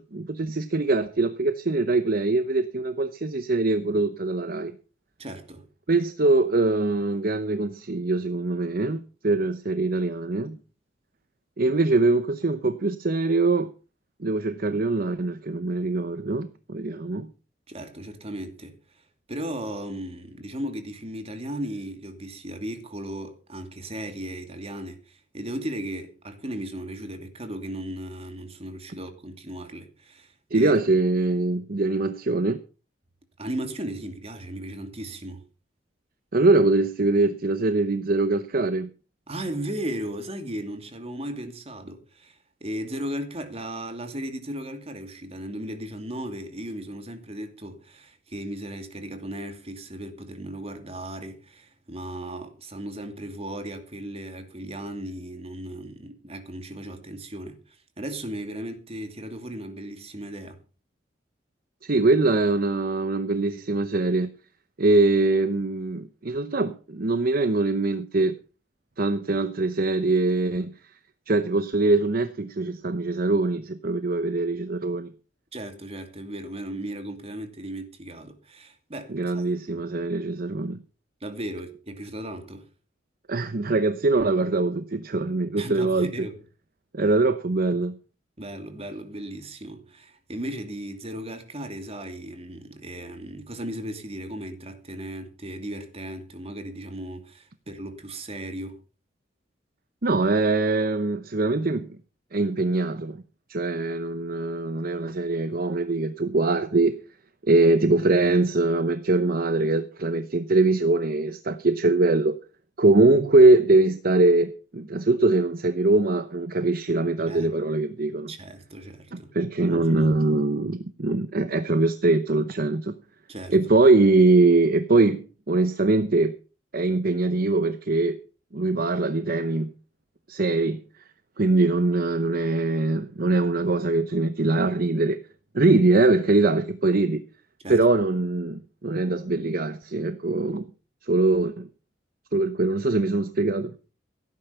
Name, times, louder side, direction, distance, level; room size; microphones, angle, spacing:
voice 1, 0.1-4.7 5.9-10.6 11.6-13.7 14.2-17.3 30.5-32.6 36.3-38.9 61.8-64.3 64.8-68.4 69.0-70.7 71.3-75.1 79.1-80.8 83.3-86.1 86.9-88.0 100.0-102.0 102.3-103.2 103.5-107.0 107.4-112.4 112.8-118.3 119.1-122.9 123.5-126.3 126.7-128.2 128.5-129.7 130.3-130.8 131.4-135.2 135.5-137.2 137.7-140.7 141.0-141.7 142.3-143.7, right 2 dB, 50° right, 0.9 m, -22 dB
voice 2, 5.2-5.7 17.7-30.7 33.4-35.4 39.3-60.6 75.5-79.8 81.2-82.7 85.6-86.4 88.4-98.8 117.3-117.5 118.3-119.3 119.7-120.1 123.3-123.5 137.6-137.8, right 1 dB, 35° right, 2.6 m, -36 dB
17.0 x 9.5 x 5.7 m
head